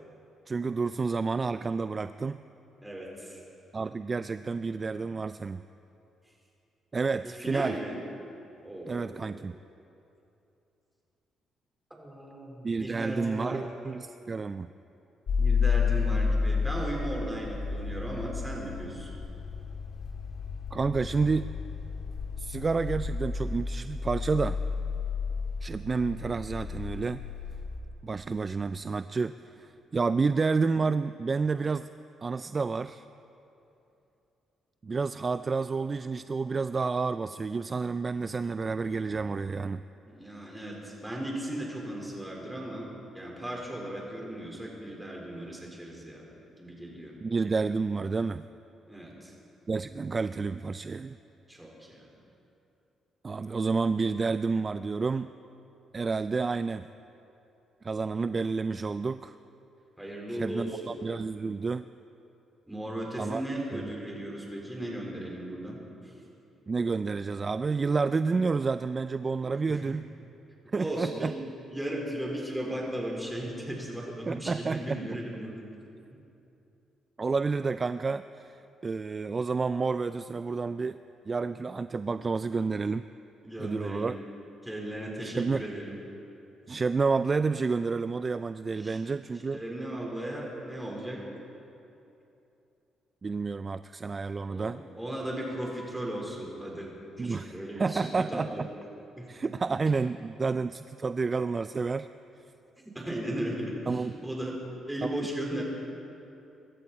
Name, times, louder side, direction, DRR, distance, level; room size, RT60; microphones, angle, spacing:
voice 1, 0.5-2.4 3.7-5.6 6.9-7.7 8.9-9.6 12.6-14.7 20.7-21.5 22.4-24.6 25.6-27.2 28.0-31.9 32.2-33.1 34.8-39.8 47.2-48.5 49.7-51.2 53.2-55.3 55.9-56.9 57.8-59.3 60.3-61.8 63.2-63.4 63.7-64.0 66.7-70.1 70.7-71.3 74.2-75.0 77.2-81.0 81.3-83.1 83.6-84.2 85.2-85.7 86.7-89.6 93.2-94.8 97.2-98.7 99.3-102.1 103.9-104.2 105.0-105.3, right 4 dB, 30° right, 12 dB, 0.3 m, -30 dB
voice 2, 2.8-3.4 7.2-7.9 8.6-9.2 11.9-13.6 15.4-19.1 40.0-42.9 43.1-47.2 48.9-49.3 51.5-52.1 60.0-60.9 62.7-66.1 69.7-69.9 70.7-71.3 71.7-75.6 76.1-76.2 83.4-84.1 84.6-86.0 88.8-89.0 89.5-91.2 94.5-96.9 97.2-98.6 99.2-99.5 102.9-104.6 104.9-105.6, right 1 dB, 5° right, -2 dB, 4.3 m, -36 dB
sound 1, 15.3-27.8, left 5 dB, 60° left, 1.8 m, -31 dB
24.5 x 13.0 x 4.3 m, 2.8 s
cardioid pair, 90°, 0 cm